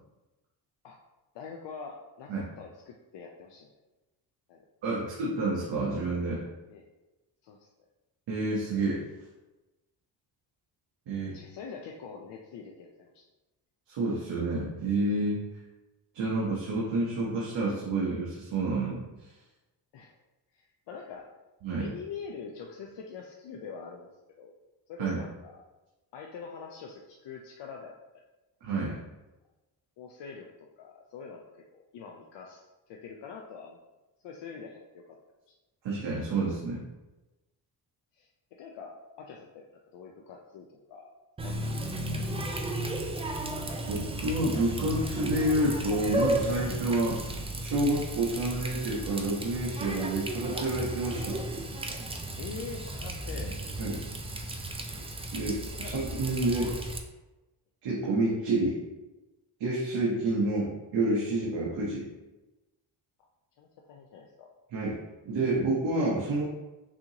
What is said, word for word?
あ、大学はなかったはい。ので作ってやってましたね。はい。あ、作ったんですか、自分で。え、そうですね。えー、すげえ。えー、確かにそういうのは結構熱入れてやってました。そうですよね。えー、じゃあなんか仕事に消化したらすごい良さそうなのに。まあなんか、はい。目に見える直接的なスキルではあるんですけど、それこそなんはい。か、相手の話をする聞く力であったり、はい。構成力とか、そういうのは結構今も活かせてるかなとは思う。すごいそういう意味では良かったかもし確かにそうですね。れない。え、なんか、アキラさんってなんかどういう部活とかやってました？僕は部活で言うと、まず最初は小学校さんねん生からろくねん生まで空手をやってました。ええー、空手。はい。で、さんねんで結構みっちり、月水金の夜しちじからくじ。めちゃめちゃ大変じゃないですか。はい。で、僕はその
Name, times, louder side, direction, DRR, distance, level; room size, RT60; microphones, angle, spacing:
voice 1, 1.3-3.7 4.5-4.6 6.7-6.9 7.4-7.7 11.1-13.2 19.9-20.2 20.5-21.3 21.8-24.6 24.9-25.6 26.1-27.9 30.0-33.9 34.2-35.2 38.1-38.3 38.6-39.6 39.9-41.1 41.4-41.5 42.1-42.6 52.4-53.5 55.7-56.0 63.6-64.5, left 5 dB, 70° left, 0 dB, 0.6 m, -44 dB
voice 2, 4.8-6.4 8.3-9.0 11.1-11.3 13.9-15.4 16.1-19.0 21.6-21.9 25.0-25.2 28.6-29.0 35.8-36.8 43.9-47.2 47.6-51.4 53.8-54.0 55.3-56.7 57.8-58.8 59.6-62.1 64.7-65.0 65.2-66.4, right 2 dB, 80° right, -6 dB, 1.1 m, -29 dB
Water tap faucet, 41.4-57.0, right 1 dB, 15° right, 0.3 m, -34 dB
6.2 x 2.9 x 2.8 m, 1.1 s
cardioid pair, 120°, 43 cm